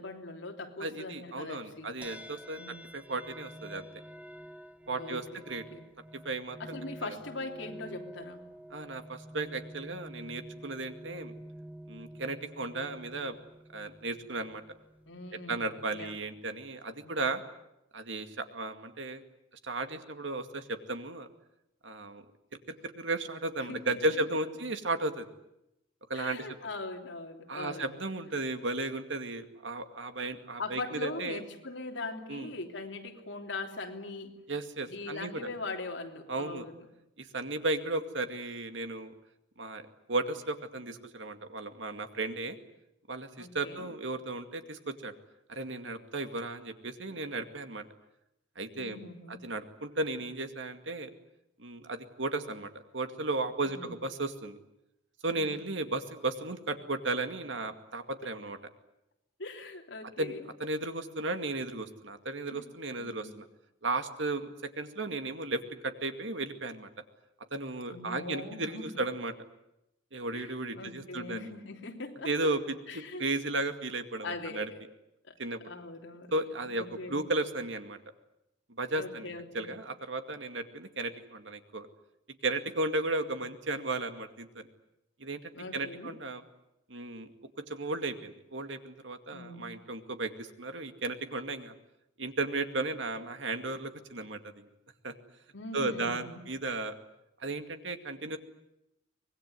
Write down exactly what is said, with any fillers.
అందుబాటులో తక్కువ అది ఇది వస్తదంటారు కదా! అవునవును. అది ఎఫ్‌సి. ఎంతొస్తది థర్టీ ఫైవ్ ఫార్టీనే వస్తది అంతే. ఫార్టీ వస్తే ఓకే. గ్రేట్. థర్టీ ఫైవ్ మాత్రం అసలు మీ ఖచ్చితంగా. ఫస్ట్ బైక్ ఏంటో చెప్తారా? ఆ! నా ఫస్ట్ బైక్ యాక్చువల్‌గా నేను నేర్చుకున్నదేంటే హ్మ్. కెనెటిక్ హోండా మీద ఆహ్, నేర్చుకున్నానన్నమాట. ఎట్లా హ్మ్. నడపాలి యాహ్! ఏంటి అని. అది కూడా అది ష ఆహ్, అంటే స్టార్ట్ చేసినప్పుడు వస్తది శబ్దము. ఆహ్, కిర్ కిర్ కిర్ కిర్ అని స్టార్ట్ అవుతదన్నమాట. గజ్జెల శబ్దం వచ్చి స్టార్ట్ అవుతది. ఒకలాంటి శబ్దం. అవునవును. ఆ అవును. శబ్దం ఉంటది. భలేగుంటది. ఆహ్, ఆ బై ఆ బైక్ అప్పట్లో మీదయితే నేర్చుకునే దానికి హ్మ్. Kinetic Honda, Sunny yes. Yes. Sunny కూడా. ఇలాంటివే వాడేవాళ్ళు. అవును. అవును. ఈ సన్నీ బైక్ కూడా ఒకసారి నేను మా క్వార్టర్స్‌లో ఒకతను తీసుకొచ్చాడన్నమాట. వాళ్ళ మా నా ఫ్రెండే. వాళ్ళ ఓకే. సిస్టర్‌తో ఎవరితో ఉంటే తీసుకొచ్చాడు. "అరే! నేను నడుపుతా ఇవ్వరా" అని చెప్పేసి నేను నడిపా అన్నమాట. అయితే హుహుహు. అది నడుపుకుంటా నేనేం చేశానంటే హ్మ్. అది క్వార్టర్స్ అన్నమాట. క్వార్టర్స్‌లో అపోజిట్ హ్మ్. ఒక బస్సొస్తుంది. సో, నేనెళ్ళి బస్సు బస్సు ముందు కట్టు కొట్టాలని నా తాపత్రయం అన్నమాట. ఓకే. అతను అతను ఎదురుగొస్తున్నాడు. నేను ఎదురుగొస్తున్నా. అతను ఎదురుగొస్తున్నా. నేను హ్మ్. ఎదురుగొస్తున్నా. లాస్ట్ సెకండ్స్‌లో నేనేమో లెఫ్ట్‌కి కట్ అయిపోయి వెళ్ళిపోయానన్నమాట. అతను ఆగి అమ్మో! వెనక్కి తిరిగి చూసాడన్నమాట. ఎవడు ఈడు వీడు ఇట్లా ఓకే. చేస్తుండని. అంటే ఏదో పిచ్చి క్రేజీలాగా ఫీల్ అయిపోవడం అట్లా అదే. నడిపి చిన్నప్పుడు. సో, అవునవును. అది ఒక ఓకే. బ్లూ కలర్ సన్నీ అన్నమాట. బజాజ్ ఓకే. సన్నీ ఓకే. యాక్చువల్‌గా. ఆ తర్వాత నేను నడిపింది కెనెటిక్ హోండానే ఎక్కువగా. ఈ కెనెటిక్ హోండా కూడా ఒక మంచి అనుభవాలన్నమాట దీంతోని. ఇదేంటంటే ఈ ఓకే. కెనెటిక్ హోండా హ్మ్. కొంచెం ఓల్డ్ అయిపోయింది. ఓల్డ్ అయిపోయిన తర్వాత మా హ్మ్. ఇంట్లో ఇంకో బైక్ తీసుకున్నారు. ఈ కెనెటిక్ హోండా ఇంగ ఇంటర్మీడియేట్‌లోనే నా నా హ్యాండ్ ఓవర్‌లోకొచ్చిందన్నమాట అది. సో, దాని హుహుహు. మీద అదేంటంటే కంటిన్యూ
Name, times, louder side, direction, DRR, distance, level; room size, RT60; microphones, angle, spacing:
voice 1, 0.0-1.9 2.6-2.9 4.9-5.9 6.6-8.5 15.1-16.2 17.0-17.2 23.7-23.8 26.1-28.0 30.6-34.4 34.9-36.9 43.4-43.9 48.7-49.4 53.6-54.0 55.4-55.5 59.4-60.5 62.5-62.7 63.0-63.4 67.9-68.9 70.3-72.3 72.9-73.3 74.2-74.8 75.2-75.4 75.6-76.3 76.7-77.3 79.0-79.7 85.5-86.1 89.3-89.7 95.5-96.4, left 3 dB, 70° left, 3 dB, 3.3 m, -41 dB
voice 2, 0.8-2.6 2.9-3.9 4.9-5.6 6.2-6.6 7.0-7.2 8.7-11.3 11.9-13.3 13.7-14.6 15.5-17.4 17.9-19.2 19.6-21.3 21.8-22.2 22.8-25.3 26.1-26.5 27.5-31.4 32.3-32.5 34.5-35.4 36.3-36.7 37.2-39.1 39.6-42.6 43.1-45.1 45.5-47.8 48.6-49.0 49.3-51.1 51.6-54.6 55.2-58.6 60.2-63.4 63.8-66.9 67.5-69.3 70.1-71.5 72.2-72.6 72.9-74.7 75.4-75.6 76.3-78.0 78.8-81.9 82.4-84.7 85.2-86.4 86.9-87.3 87.7-91.7 92.2-94.7 95.0-95.1 95.7-97.0 97.4-98.4, right 2 dB, 70° right, 7 dB, 2.3 m, -35 dB
sound 1, 2.0-15.5, equal, 10° right, 0.9 m, -48 dB
25.0 x 20.5 x 9.6 m, 0.86 s
head